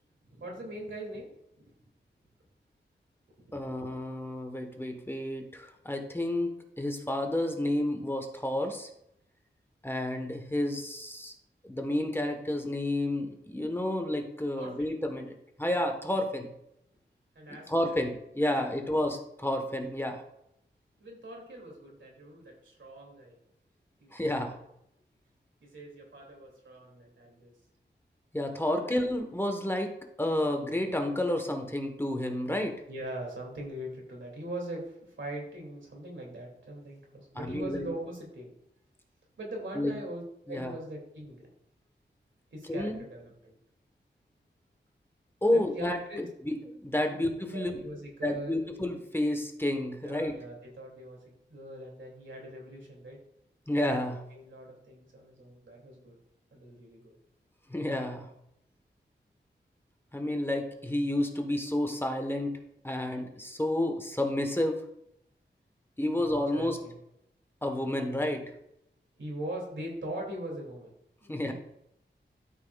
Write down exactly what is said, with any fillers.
What's the main guy's name? Uh, wait, wait, wait. I think his father's name was Thors, and his the main character's name, you know, like uh, Thorfinn. wait a minute. Ah, yeah, Thorfinn. And Asgard. Thorfinn. Yeah, it was Thorfinn. Yeah, Even Thorkel was good. That remember that strong guy. He says yeah, he says your father was strong that time. This yeah. Thorkel was like a great uncle or something to him, right? yeah, something related to that. He was a f- fighting something like that. Something it was, I but he mean, was in the like, opposite team. But the one I like, also like yeah, was the king. His character King. development. The Oh, young that prince. be- that Yeah, beautiful, he was a that girl. beautiful face king, Yeah, right? yeah. They thought he was a girl, and then he had a revolution, right? He Yeah, changed a lot of things on his own. That was good. That was really good. yeah. I mean, like he used to be so silent and so submissive. He was almost Exactly. a woman, right? He was. They thought he was a woman. Yeah,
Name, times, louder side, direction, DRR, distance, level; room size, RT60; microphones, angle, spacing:
voice 1, 0.3-1.3 14.6-14.9 17.3-18.0 18.4-18.5 21.0-23.3 24.0-24.6 25.6-27.5 32.9-38.5 39.4-41.5 42.5-43.6 45.5-46.3 47.1-47.2 47.5-48.7 50.0-51.2 51.5-53.2 54.3-56.1 56.5-57.1 66.2-67.0 69.2-70.9 71.2-71.5, right 1 dB, 80° right, 0 dB, 2.5 m, -41 dB
voice 2, 3.5-8.9 9.8-11.3 11.6-16.5 17.7-20.2 24.1-24.6 28.3-29.9 30.2-32.8 37.3-37.9 39.8-39.9 40.5-40.7 42.7-43.0 45.4-46.0 46.4-47.8 48.2-50.4 53.7-54.2 57.7-58.3 60.1-62.6 62.8-64.8 66.0-66.8 67.6-68.4 71.3-71.5, left 1 dB, 10° left, 4 dB, 1.1 m, -30 dB
12.5 x 5.9 x 2.3 m, 0.77 s
wide cardioid pair, 80°, 19 cm